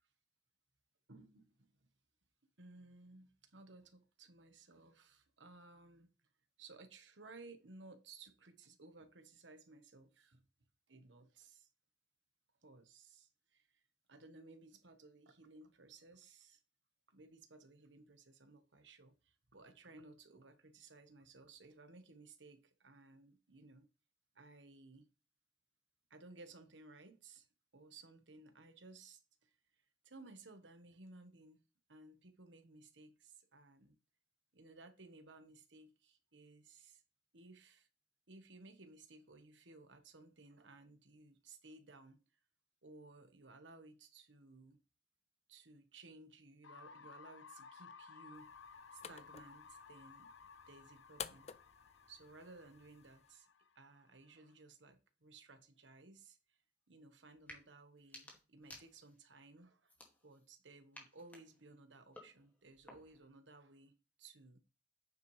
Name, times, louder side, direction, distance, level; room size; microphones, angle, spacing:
voice 1, 1.1-1.9 2.6-6.1 6.6-10.4 10.9-11.7 12.6-13.8 14.1-16.6 17.1-23.9 24.3-25.1 26.1-27.5 27.7-31.6 31.9-34.0 34.5-37.0 37.3-37.9 38.3-42.2 42.8-44.8 45.5-48.5 48.9-50.3 50.7-51.5 52.1-53.5 53.7-56.6 56.9-60.0 60.2-64.6, right 3 dB, 75° right, 1.4 m, -59 dB
sound 1, 46.6-54.5, left 5 dB, 85° left, 0.6 m, -58 dB
sound 2, 48.3-53.4, left 8 dB, 35° left, 0.5 m, -53 dB
sound 3, 57.3-57.6 58.0-59.3 59.9-60.5 60.9-63.3, left 1 dB, 10° left, 2.3 m, -58 dB
9.2 x 7.3 x 3.3 m
head